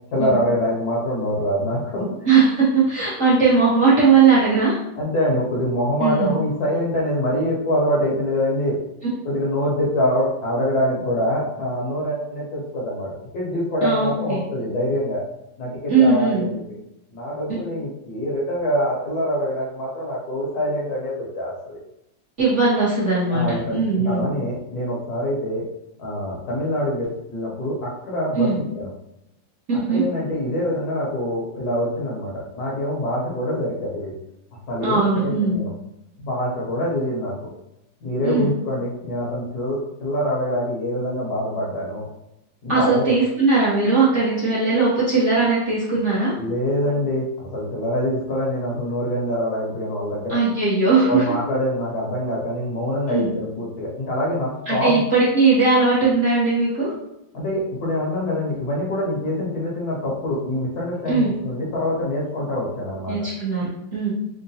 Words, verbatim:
చిల్లర హ్మ్. అడగడానికి మాత్రం నోరు రాదు నాకు. అంటే మొహమాటం వల్ల అడగరా? అంతే అండి. కొద్దిగా మొహమాటం, హ్మ్. ఈ సైలెంట్ అనేది మరీ ఎక్కువ అలవాటయిపోయింది గదండీ! హ్మ్. కొద్దిగా నోరు తెరిచి అడగ అడగడానికి కూడా ఆహ్, నోరనేది తెరుచుకోదనమాట. టికెట్ ఆ! తీసుకోవడానికి మాత్రం ఓకే. వస్తది ధైర్యంగా. నా టికెట్ హ్మ్. కావాలి హ్మ్. అని జెప్పి. నా హ్మ్. డబ్బులు ఇచ్చి రిటర్న్‌గా ఆ చిల్లర అడగడానికి మాత్రం నాకు సైలెంట్ అనేదొచ్చేస్తది. ఆ! ఇబ్బందొస్తదనమాట. ఇబ్బంది. హ్మ్. ఇంక హ్మ్. అలానే నేనొకసారయితే ఆహ్, తమిళనాడుకి వెళ్ళినప్పుడు అక్కడ హ్మ్. బస్సెక్కాను. హుహు. అక్కడేందంటే ఇదే విధంగా నాకు ఇలా వచ్చిందనమాట. నాకేమో భాష కూడా సరిగ్గా తెలీదు. అసలేం అవును. హ్మ్. గ్రహించను నేను. భాష కూడా తెలీదు నాకు. మీరే హ్మ్. ఊహించుకోండి. నేను అతను చిల్ చిల్లర అడగడానికి ఏ విధంగా బాధపడ్డానో. ఇంకా అసలు అడగ తీసుకున్నారా మీరు? అక్కడి నుంచి వెళ్ళేలోపు చిల్లరనేది తీసుకున్నారా? లేదండి. అసలు చిల్లరే తీసుకోలే. నేనసలు నోరు గాని జారలేకపోయాను వాళ్ళ దగ్గర. అయ్యయ్యో! వాళ్ళు మాట్లాడేది నాకర్థం గాక నేను మౌనంగా హ్మ్. అయిపోయాను పూర్తిగా. ఇంక అలాగే నా అంటే స్టాప్ ఇప్పటికి ఇదే అలవాటుందా అండి మీకు? అంటే ఇప్పుడు నేనన్నాను గదండీ! ఇవన్నీ కూడా నేను చేసిన చిన్న చిన్న తప్పులు. ఈ హ్మ్. మిస్‌అండర్‌స్టాండింగ్స్ నుండి తర్వాత నేర్చుకుంటా వచ్చాననమాట. నేర్చుకున్నారు. హ్మ్.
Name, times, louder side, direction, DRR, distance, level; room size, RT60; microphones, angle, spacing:
voice 1, 0.1-2.3 5.0-8.8 9.2-15.2 15.6-16.6 17.1-21.8 23.3-23.8 24.0-25.6 26.0-28.5 28.7-28.9 29.9-34.1 34.7-35.7 36.2-37.4 38.0-42.1 42.6-43.2 46.4-47.2 47.5-50.4 51.1-55.0 57.3-63.2, equal, 65° left, -5 dB, 1.1 m, -25 dB
voice 2, 2.3-4.7 6.0-6.4 13.8-14.4 15.9-16.5 22.4-24.2 28.3-28.6 29.9-30.0 34.8-35.6 38.2-38.5 42.7-46.3 50.3-51.2 53.1-53.3 54.7-56.9 61.1-61.3 63.1-64.1, right 4 dB, 55° right, -9 dB, 0.9 m, -19 dB
3.6 x 2.1 x 2.7 m, 0.84 s
omnidirectional pair, 2.1 m